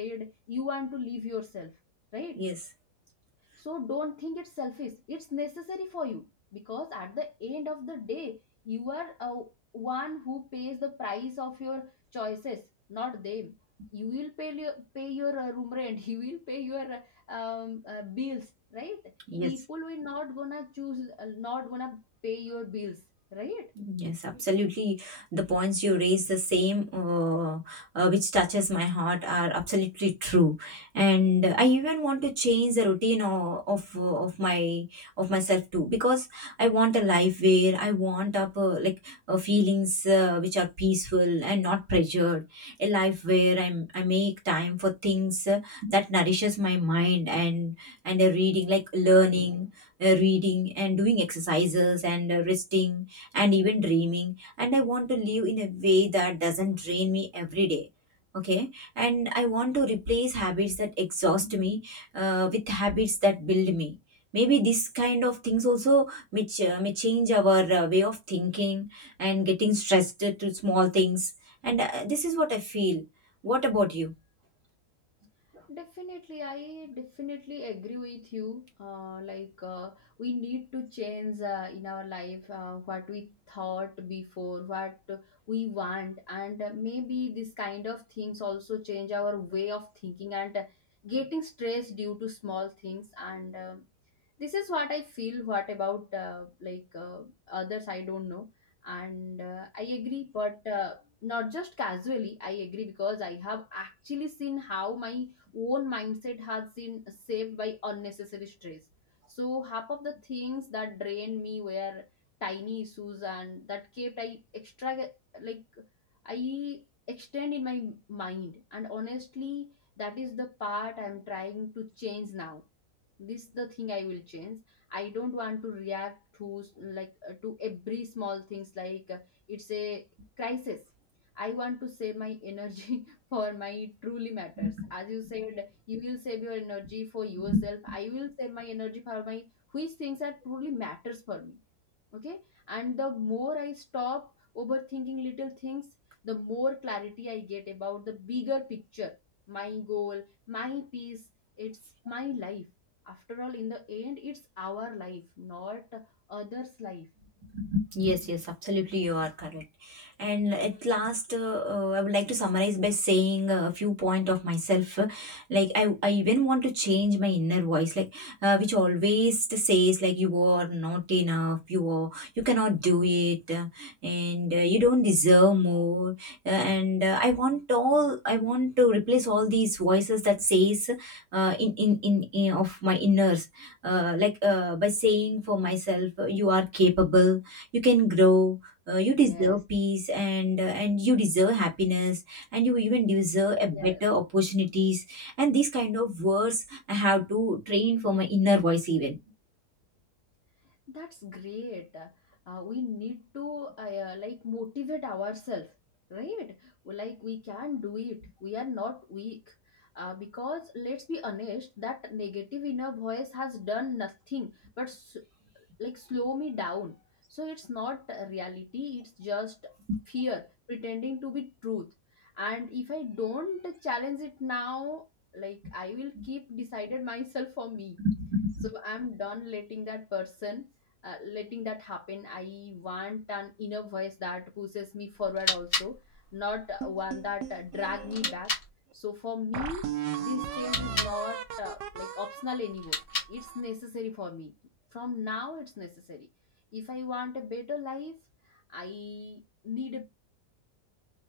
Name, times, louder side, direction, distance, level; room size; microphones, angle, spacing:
voice 1, 0.0-1.7 2.1-2.4 3.6-6.2 6.5-8.4 8.6-13.5 13.9-19.0 19.4-23.0 23.3-23.7 75.7-90.7 91.0-93.8 94.4-98.5 98.8-108.8 109.3-112.0 112.4-115.6 116.2-116.8 117.1-119.7 120.0-122.6 123.2-124.6 124.9-130.0 130.4-130.8 131.3-141.6 142.1-142.4 142.7-145.9 146.2-149.2 149.5-151.2 151.6-151.8 152.0-152.6 153.1-157.1 189.3-189.6 193.7-194.0 200.9-202.1 202.5-205.7 206.1-215.2 215.8-217.0 217.3-219.7 220.1-221.9 222.2-225.1 225.3-228.0 228.6-230.7 231.0-236.0 236.3-238.6 238.9-239.9 240.2-243.0 243.3-244.5 244.9-246.3 246.7-248.2 248.4-250.0, left 5 dB, 55° left, 0.7 m, -35 dB
voice 2, 23.8-57.9 58.3-63.9 64.3-71.3 71.6-73.0 73.4-74.1 134.6-134.7 137.4-137.6 157.5-199.1 219.9-220.0 228.0-228.6, left 1 dB, 50° right, 1.6 m, -25 dB
sound 1, 235.1-238.7 240.5-241.2 242.7-243.6, left 3 dB, 35° left, 1.3 m, -34 dB
sound 2, 236.8-238.4 238.9-239.0 239.5-243.7, right 10 dB, 85° right, 1.3 m, -37 dB
3.6 x 2.9 x 3.1 m
omnidirectional pair, 1.8 m